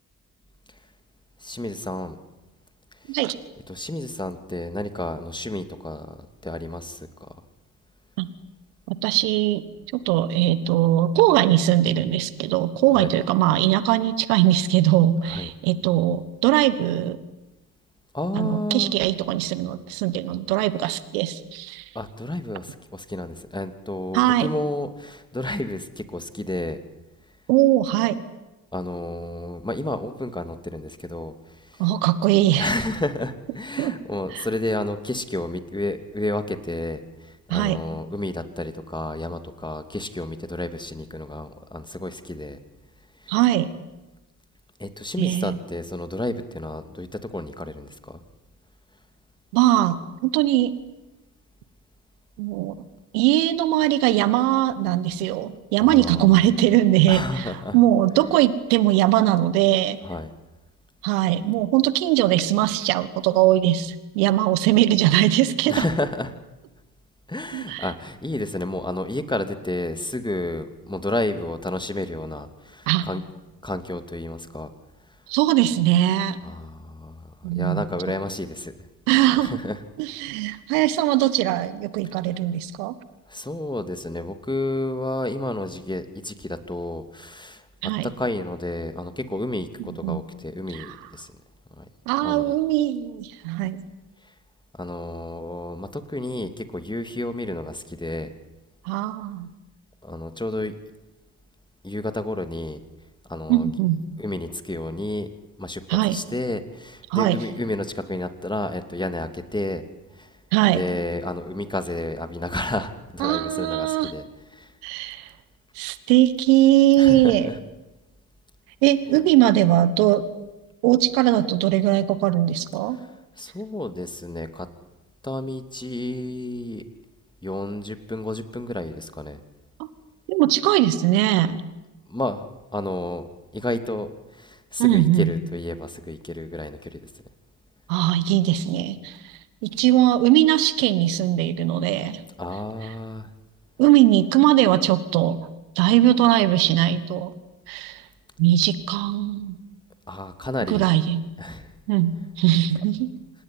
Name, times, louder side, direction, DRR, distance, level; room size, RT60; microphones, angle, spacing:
voice 1, 1.4-2.2 3.1-3.2 3.7-6.2 6.4-7.3 12.9-13.1 15.2-15.5 18.1-18.9 21.9-26.8 28.7-31.8 32.6-42.6 43.2-43.4 44.8-48.2 55.8-56.3 57.1-57.8 60.0-60.3 65.7-66.3 67.3-73.2 73.6-74.7 76.4-78.7 79.4-79.8 83.3-91.3 91.8-91.9 92.2-92.5 94.8-98.3 100.0-100.7 101.8-102.8 103.3-103.7 104.2-105.3 105.6-109.8 110.1-110.3 110.7-114.2 114.5-114.7 117.0-117.6 122.9-123.1 123.4-124.7 125.2-126.8 127.4-129.4 132.1-132.5 132.7-133.2 133.5-137.0 142.4-143.3 150.1-150.9 151.4-151.7, left 1 dB, 10° left, 9 dB, 2.8 m, -31 dB
voice 2, 8.9-9.6 9.9-17.2 18.3-21.8 24.1-24.5 27.5-28.2 31.8-32.7 33.8-33.9 34.3-34.5 37.5-37.8 43.3-43.7 45.2-45.6 49.5-50.0 50.2-50.7 52.4-52.7 53.1-60.0 61.0-65.8 67.5-67.9 72.9-73.0 75.3-76.4 77.4-77.8 79.1-79.6 80.0-82.9 87.8-88.1 89.8-90.2 90.7-91.0 92.1-93.8 98.8-99.5 103.5-104.0 105.9-106.2 107.1-107.4 110.5-110.8 113.2-114.1 114.8-115.3 115.7-117.5 118.8-120.2 120.8-123.0 130.3-131.6 134.8-135.3 137.9-139.3 139.6-142.2 143.8-145.4 145.8-147.3 147.7-148.0 148.4-149.6 150.7-151.2 151.9-153.1, right 14 dB, 75° right, 15 dB, 1.5 m, -20 dB
26.5 x 19.5 x 9.7 m, 1.0 s
hypercardioid pair, 50°, 46 cm